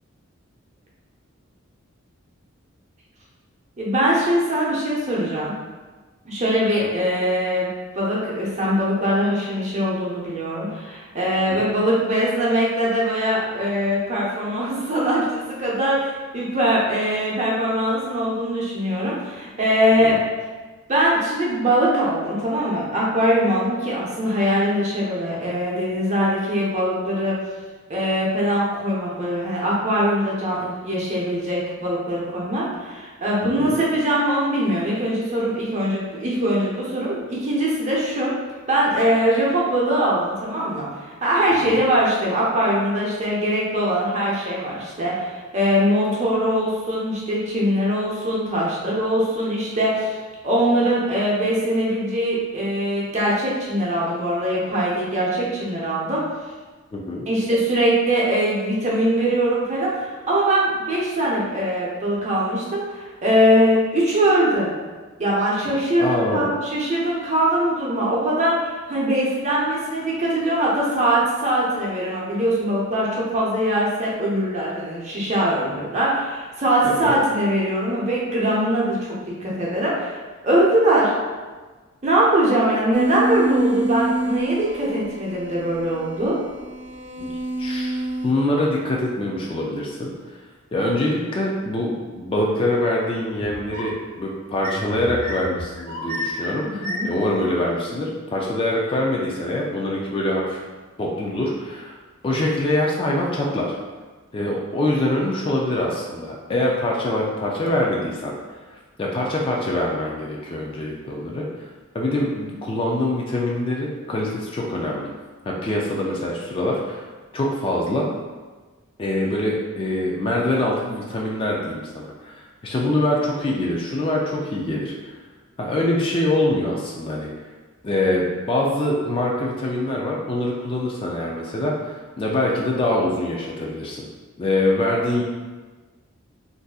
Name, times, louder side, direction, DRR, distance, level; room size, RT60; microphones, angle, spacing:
voice 1, 3.8-5.5 6.2-7.7 7.9-20.2 20.9-27.4 27.9-38.3 38.7-50.2 50.4-56.2 57.3-64.7 65.2-80.2 80.4-81.1 82.0-86.4 96.8-97.1, right 1 dB, 35° right, -5 dB, 0.7 m, -22 dB
voice 2, 56.9-57.3 66.0-66.5 76.8-77.1 87.2-87.3 87.6-90.4 90.7-100.6 101.0-101.9 102.2-103.7 104.3-108.3 108.7-111.7 111.9-115.1 115.5-117.1 117.3-118.1 119.0-125.1 125.6-127.3 127.8-134.1 134.4-135.2, left 1 dB, 25° left, -2 dB, 0.3 m, -24 dB
sound 1, 82.9-88.3, right 1 dB, 90° right, 0.3 m, -27 dB
sound 2, 93.4-94.0 94.6-97.3, equal, 80° left, 1.0 m, -31 dB
3.6 x 2.6 x 2.3 m, 1.3 s
head